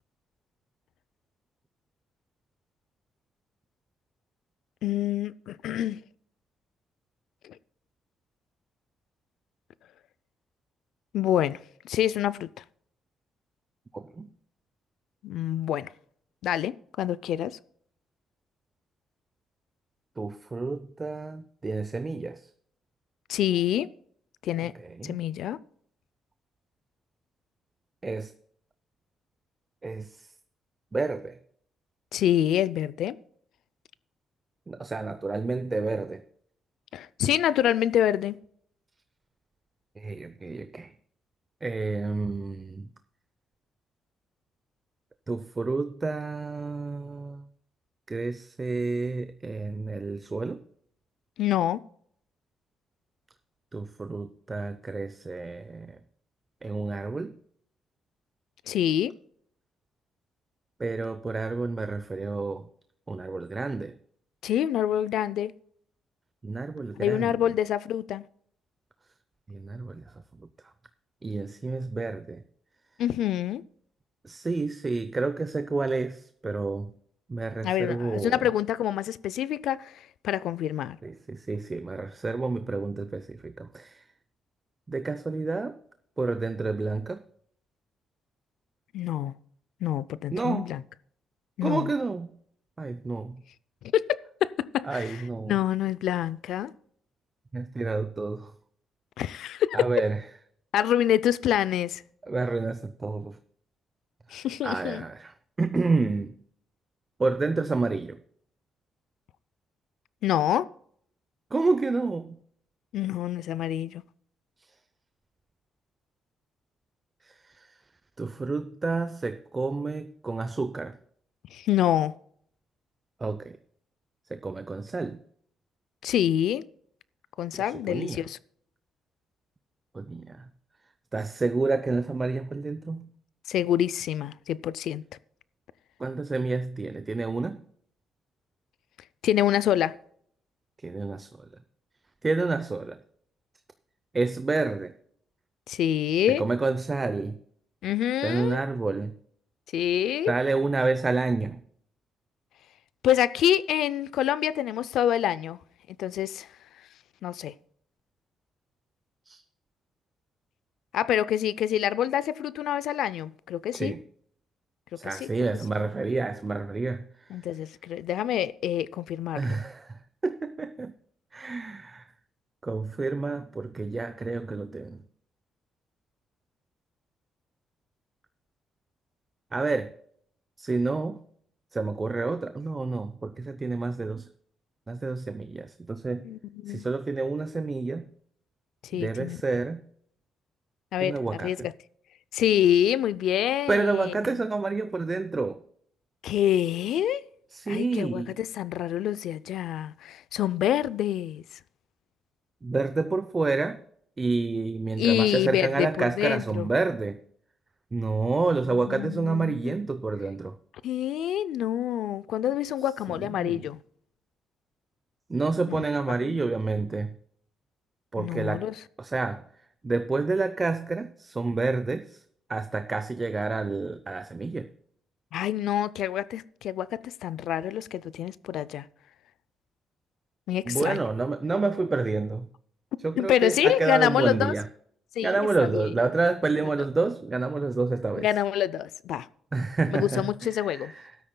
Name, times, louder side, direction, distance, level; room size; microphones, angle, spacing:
voice 1, 4.8-6.0 11.1-11.6 11.8-12.6 15.2-15.9 16.4-17.6 23.3-23.9 24.4-24.7 25.0-25.6 32.1-33.2 36.9-38.4 51.4-51.8 58.7-59.1 64.4-65.5 67.0-68.2 73.0-73.6 77.6-81.0 88.9-89.3 89.8-90.8 91.6-91.9 93.9-95.1 95.5-96.7 99.2-99.9 100.7-102.0 104.3-105.0 110.2-110.7 112.9-114.0 121.5-122.1 126.0-126.7 127.4-128.4 133.5-135.0 139.2-140.0 145.7-146.4 147.8-148.6 149.7-150.3 153.0-155.6 156.0-156.5 157.2-157.5 160.9-163.9 165.0-165.3 167.3-169.6 186.2-186.9 188.8-189.4 190.9-191.1 191.4-191.7 192.3-194.1 196.2-197.2 197.7-201.4 205.0-206.7 208.9-209.7 210.8-213.8 215.7-215.8 216.2-216.4 218.2-218.7 225.3-228.9 230.5-231.0 233.2-234.5 235.2-235.3 235.7-235.8 238.2-239.3 239.9-240.9, left 11 dB, 80° left, 0.4 m, -26 dB
voice 2, 13.9-14.3 20.2-22.5 24.6-25.3 28.0-28.3 29.8-30.3 30.9-31.4 34.7-36.2 40.0-40.9 41.6-42.9 45.3-47.5 48.1-50.6 53.7-56.0 56.6-57.4 60.8-62.7 63.1-63.9 66.4-67.5 69.5-70.5 71.2-72.4 74.2-76.9 77.3-78.5 81.0-84.0 84.9-85.8 86.2-87.2 90.3-90.7 91.6-92.3 92.8-93.4 94.8-95.6 97.5-98.5 99.7-100.2 102.2-103.4 104.3-106.4 107.2-108.2 111.5-112.4 114.6-114.8 117.2-117.8 118.2-121.0 123.2-123.6 124.3-125.2 127.5-128.2 129.9-130.5 131.1-133.1 136.0-137.6 140.8-141.5 142.2-143.0 144.1-144.9 146.3-147.4 148.2-149.2 150.3-151.6 159.3-159.4 163.7-164.0 165.0-167.5 169.4-170.9 171.3-172.1 172.6-175.0 179.5-179.9 180.6-181.2 181.7-184.3 184.9-186.3 186.7-188.1 188.9-189.8 191.0-191.7 193.7-195.6 197.5-198.4 202.6-203.8 204.2-207.2 207.9-210.6 213.1-213.7 215.3-217.2 218.1-218.7 219.0-219.4 219.8-222.2 222.5-224.7 230.6-232.5 233.0-234.7 235.2-238.3 239.5-241.2, right 3 dB, 25° right, 0.6 m, -29 dB
15.5 x 12.5 x 2.2 m
cardioid pair, 90°, 0 cm